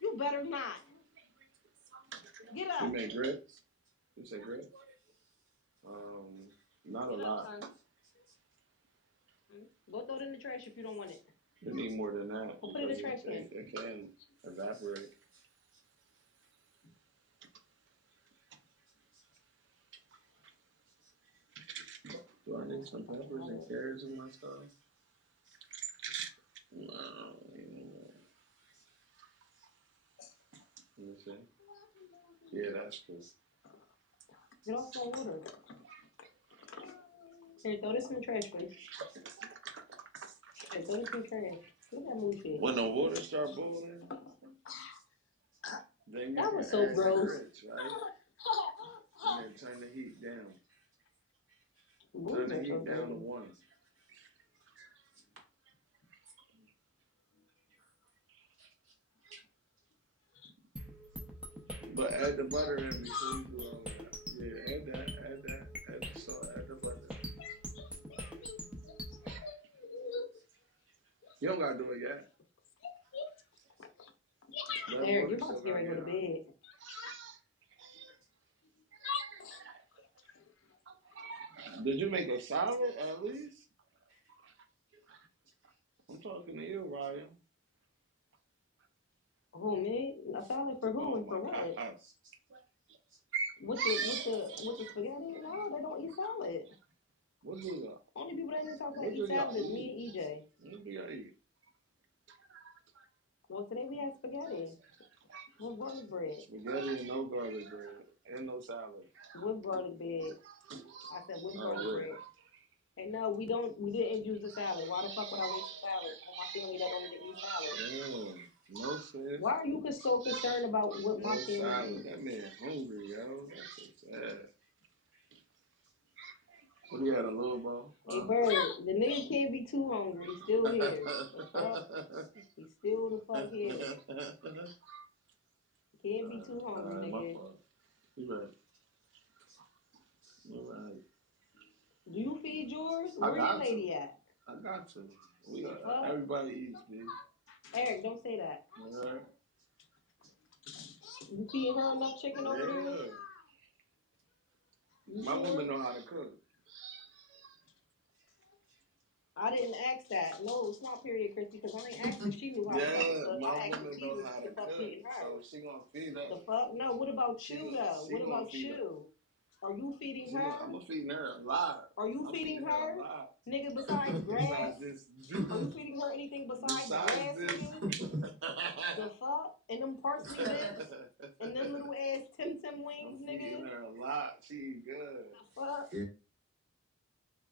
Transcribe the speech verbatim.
You better not. Get up. You made grits? You say grits? Um, not Get a up, lot. Son. Go throw it in the trash if you don't want it. You need more than that. We'll put it in the trash can. It, it can evaporate. Do I need some peppers and carrots in my stuff? No. Let me see. Yeah, that's cool. Get off the water. Here, throw this in the trash, please. Here, throw this in the trash. Look at that movie shit. When the water start boiling, then that was so gross. Grits, right? And then turn the heat down. Turn the heat down to one. But add the butter in before you do all that. Yeah, add that, add that, add the salt, add the butter. You don't gotta do it yet. There, you're supposed to get ready to go to bed. Did you make a salad at least? I'm talking to you, Ryan. Who, me? A salad for who and for what? With the with the with the spaghetti? No, they don't eat salad. What do you got? Only people that in this house that eat salad is me and E J. What do you eat? Well, today we had spaghetti with garlic bread. Spaghetti and no garlic bread and no salad. With garlic bread. I said with garlic oh, bread. And no, we don't. We didn't use the salad. Why the fuck would I waste salad on my family that don't even eat salad? Mm. No sense. Why are you so concerned about what my no family eats? That man hungry, yo. That's so sad. What do you got, a little bowl? Hey, Bird, the nigga can't be too hungry. He's still here. He's still the fuck here. Can't be too hungry, right, nigga. You right. You right. Do you feed yours? Where your lady to. at? I got to. We got, well, everybody eats, bitch. Eric, don't say that. Alright. You feed her enough chicken over yeah. there? You My sure? woman know how to cook. I didn't ask that. No, it's not period, Christy, because I ain't asked if she knew how yeah, to cook. My woman knows how to cook, so she gonna feed her. The fuck? No, what about you, she, though? She what about you? Her. Are you feeding she, her? I'm feeding her a lot. Are you I'm feeding, feeding her? her Nigga, besides grass? Besides Are you feeding her anything besides, besides grass? The fuck? And them parsley lips? And them little ass Tim Tim wings, I'm nigga? I'm feeding her a lot. She eat good. Fuck.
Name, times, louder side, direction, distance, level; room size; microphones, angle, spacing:
voice 1, 0.0-1.0 2.5-2.9 7.1-7.6 9.5-11.2 12.7-13.4 22.7-22.8 23.2-23.6 30.2-30.3 31.7-32.5 33.6-33.7 34.7-35.8 36.7-38.7 40.6-41.6 41.9-42.6 43.0-43.2 44.1-44.3 44.6-45.0 45.6-45.8 46.4-47.4 47.8-48.1 48.4-49.4 52.1-53.2 60.4-60.5 62.5-62.7 63.1-63.7 67.4-68.6 68.8-69.0 69.2-70.3 71.2-71.3 72.8-73.3 73.8-74.1 74.5-77.1 79.0-79.6 80.3-80.4 89.5-91.7 93.6-96.7 98.2-100.4 103.5-104.7 105.6-106.4 109.3-110.4 111.1-112.2 113.0-117.8 119.4-122.1 128.1-131.1 131.5-131.8 132.8-133.9 136.0-137.4 142.1-144.1 145.6-146.1 147.1-149.0 150.7-153.4 155.1-155.7 159.4-162.1 162.4-162.8 163.2-163.7 164.0-164.2 164.6-165.4 166.3-169.1 169.6-170.8 172.0-173.0 173.5-174.7 175.2-177.8 179.0-180.7 181.4-183.7 185.3-185.9, left 4 dB, 80° left, 0.5 m, -36 dB
voice 2, 1.9-3.6 4.2-4.9 5.8-6.5 6.8-7.7 11.6-14.1 14.4-15.1 21.6-22.2 22.5-24.7 25.7-26.3 26.7-28.2 30.5-30.6 31.0-31.4 32.5-33.3 34.9-35.1 35.8-36.0 38.8-40.8 42.6-44.1 44.4-44.5 46.1-48.0 49.2-50.6 52.3-53.5 54.1-54.3 54.8-54.9 59.3-59.4 61.8-67.1 69.2-69.4 71.4-72.3 74.9-76.2 76.8-77.4 77.8-78.2 79.0-79.3 79.7-79.8 80.9-83.5 84.4-84.5 84.9-85.2 86.1-87.4 91.0-92.0 92.5-92.6 93.3-95.0 95.5-95.6 97.4-98.0 98.9-100.2 100.6-101.3 102.3-103.0 104.5-104.6 105.3-106.0 106.5-109.8 110.2-112.3 114.5-119.4 120.2-120.6 120.9-124.5 126.2-128.3 130.2-132.5 133.3-135.1 136.2-137.6 138.2-138.5 139.6-139.7 140.4-141.0 143.2-143.9 144.5-147.1 148.8-149.3 152.3-153.2 155.1-156.4 156.7-157.6 161.9-162.2 162.6-166.4 167.5-167.8 168.1-168.8 170.3-171.9 172.2-173.3 174.3-175.6 176.6-178.0 178.4-179.1 180.4-181.8 183.0-185.4, right 3 dB, 70° right, 0.4 m, -40 dB
sound 1, 60.8-69.4, equal, 5° right, 0.4 m, -45 dB
voice 3, 173.9-174.5 175.3-175.7 177.8-178.2 180.2-180.7 182.4-182.5 185.9-186.0, right 1 dB, 85° right, 1.1 m, -38 dB
2.9 x 2.3 x 2.3 m
head